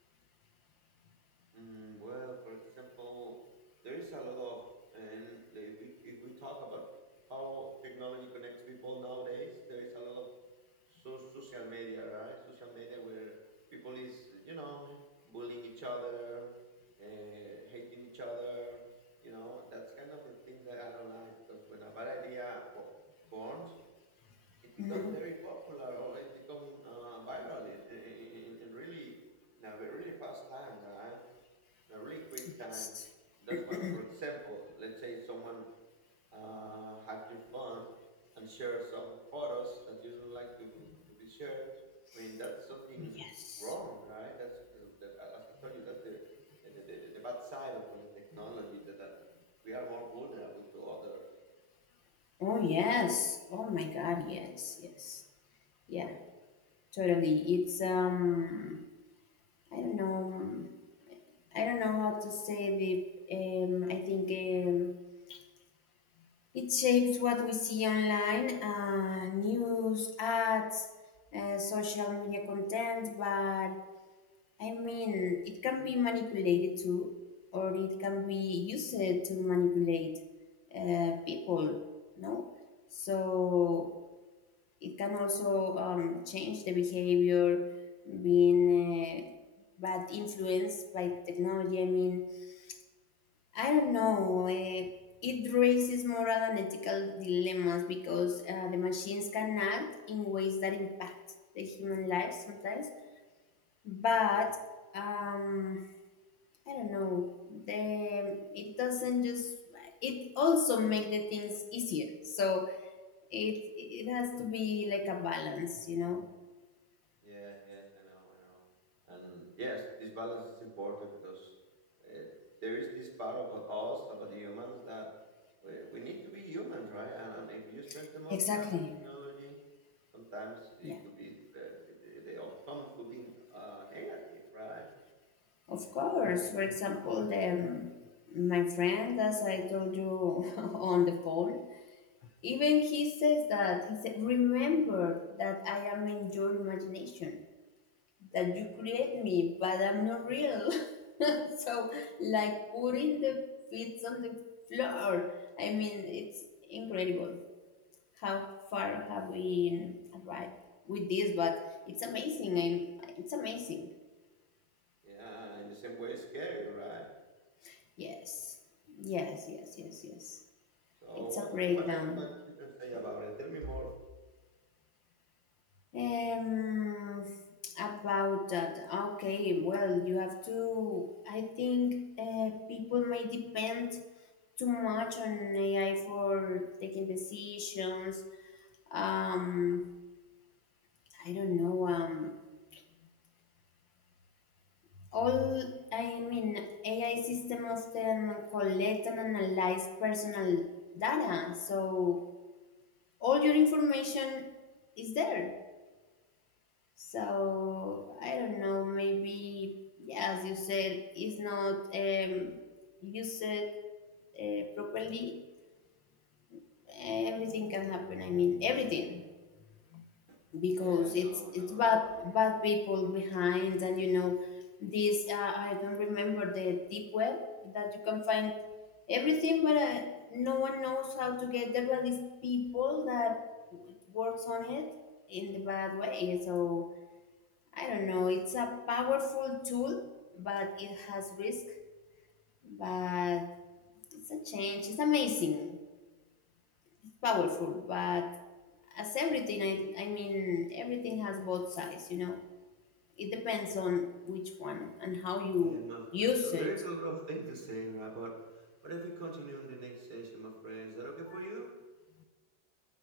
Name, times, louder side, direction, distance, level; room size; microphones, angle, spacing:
voice 1, 1.5-3.4 3.8-4.6 4.9-6.8 7.3-10.3 10.9-13.3 13.7-15.0 15.3-16.5 17.0-18.9 19.2-22.9 23.3-23.8 24.6-29.2 29.6-31.2 31.9-32.9 33.4-35.7 36.3-37.9 38.4-40.9 41.2-41.6 42.1-43.3 43.6-46.2 46.6-49.1 49.6-51.3 104.4-104.5 117.2-118.6 119.1-121.5 122.0-122.3 122.6-125.1 125.6-129.6 130.1-134.9 148.7-149.0 165.0-167.1 171.0-173.9 220.3-220.4 220.8-222.1 255.6-261.7, right 2 dB, 55° right, 3.8 m, -44 dB
voice 2, 24.8-25.1 32.7-33.0 33.5-34.0 42.1-42.3 43.0-43.6 52.4-55.2 55.9-56.2 56.9-58.8 59.7-60.7 61.1-61.2 61.5-65.0 65.3-65.4 66.5-70.9 71.3-73.8 74.6-77.1 77.5-80.2 80.7-81.8 82.2-82.5 82.9-83.9 84.8-87.8 88.1-89.3 89.8-92.8 93.5-94.9 95.2-101.2 101.5-102.9 103.8-104.6 104.9-105.9 106.7-112.8 113.3-116.3 128.3-129.0 130.8-131.0 135.7-137.9 138.3-141.8 142.4-147.4 148.3-150.9 151.2-153.4 153.7-154.4 154.7-156.3 156.7-157.4 158.2-160.5 160.9-163.9 167.6-168.5 168.9-170.4 171.2-172.3 175.9-184.0 184.6-188.3 188.9-189.9 191.1-192.4 192.7-192.8 195.1-202.3 203.2-204.5 205.0-205.6 207.0-212.6 213.0-213.7 214.3-215.4 216.5-216.6 216.9-219.3 219.9-220.0 220.5-228.6 229.1-233.4 233.7-234.9 235.3-236.9 237.7-240.1 240.3-241.8 242.6-243.5 244.1-245.8 247.2-248.3 248.9-252.4 253.2-255.8 256.1-256.7, left 6 dB, 70° left, 1.7 m, -32 dB
23.0 x 8.2 x 4.8 m
omnidirectional pair, 2.1 m